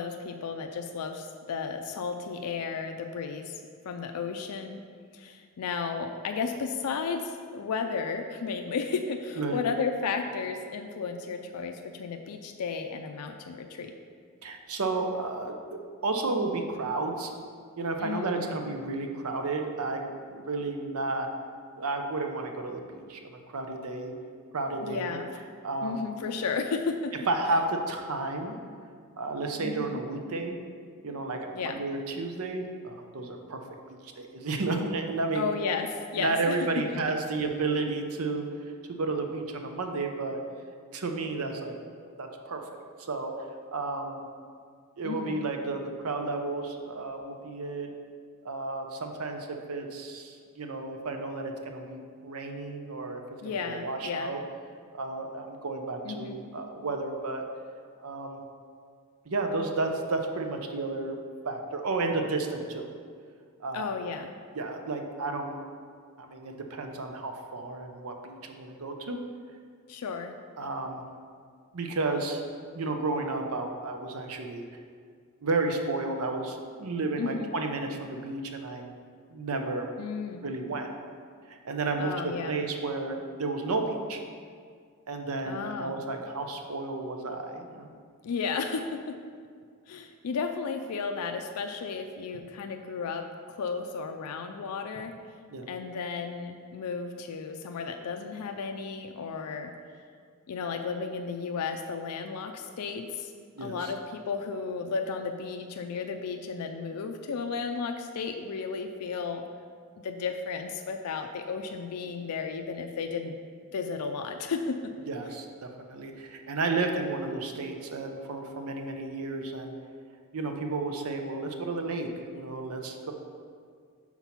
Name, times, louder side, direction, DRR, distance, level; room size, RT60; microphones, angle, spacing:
voice 1, 0.0-4.8 5.1-13.9 18.0-18.6 24.8-25.3 25.8-27.1 29.6-30.0 31.5-31.8 35.3-36.6 45.0-45.4 53.4-54.3 56.0-56.4 63.7-64.3 69.9-70.3 77.2-77.5 80.0-80.5 82.0-82.6 85.4-86.0 88.2-89.2 89.9-95.1 95.7-99.7 100.5-103.3 103.6-109.4 110.0-113.4 113.7-114.8, left 5 dB, 85° left, 5 dB, 0.4 m, -33 dB
voice 2, 14.4-17.3 17.8-21.3 21.8-22.8 23.1-24.1 24.5-25.1 25.6-26.1 27.3-28.5 29.2-30.6 31.0-33.6 34.0-35.5 36.2-38.5 38.9-40.4 40.9-41.7 42.2-42.7 43.0-43.3 43.7-44.2 45.0-47.9 48.4-54.4 54.9-57.4 58.0-58.4 59.3-61.2 61.4-62.9 63.6-63.9 64.5-65.6 66.2-69.2 70.6-71.1 71.7-72.4 72.7-74.6 75.4-78.9 79.3-79.9 80.4-80.9 81.5-84.2 85.1-87.9 95.5-95.7 103.6-103.9 115.1-119.7 120.3-123.1, right 3 dB, 70° right, 4 dB, 0.7 m, -32 dB
5.9 x 4.4 x 5.7 m, 2.1 s
head